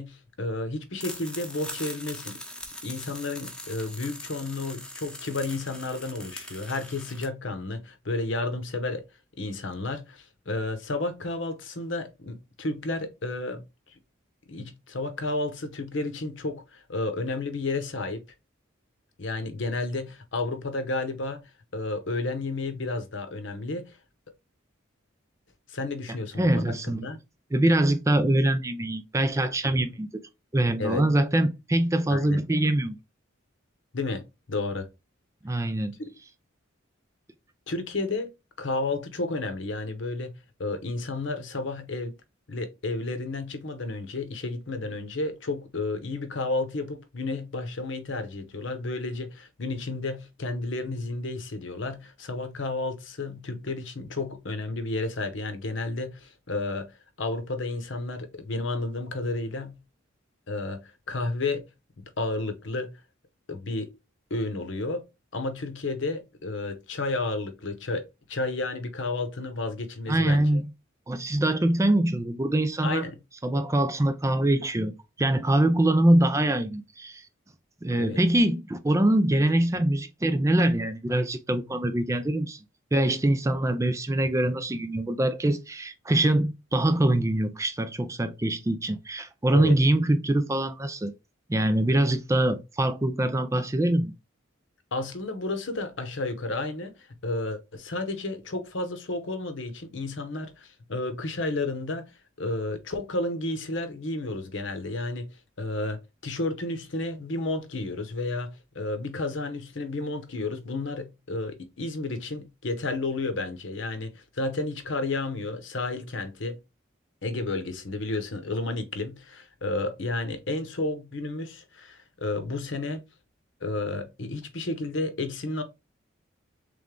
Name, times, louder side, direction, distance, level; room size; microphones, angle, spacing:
voice 1, 0.0-2.4 2.8-9.0 9.4-13.6 14.5-18.2 19.2-21.4 21.7-24.0 25.7-26.6 27.0-27.2 30.8-31.0 32.1-32.4 33.9-34.2 34.5-34.9 37.7-38.3 38.6-42.1 42.5-56.9 57.2-59.8 60.5-61.6 62.2-62.9 63.5-63.9 64.3-65.0 65.3-68.0 68.3-70.6 72.8-73.1 78.0-78.2 89.5-89.8 94.9-96.9 97.2-102.1 102.4-105.3 105.6-116.6 117.2-123.0 123.6-125.6, left 2 dB, 65° left, 0.9 m, -31 dB
sound 1, 1.0-7.3, left 1 dB, 5° left, 0.9 m, -41 dB
voice 2, 26.4-27.1 27.5-30.1 30.5-33.0 35.4-36.0 70.1-70.7 71.1-73.1 73.4-77.3 77.8-82.6 82.9-91.1 91.5-94.1, right 1 dB, 15° right, 0.4 m, -24 dB
3.7 x 3.3 x 3.7 m
head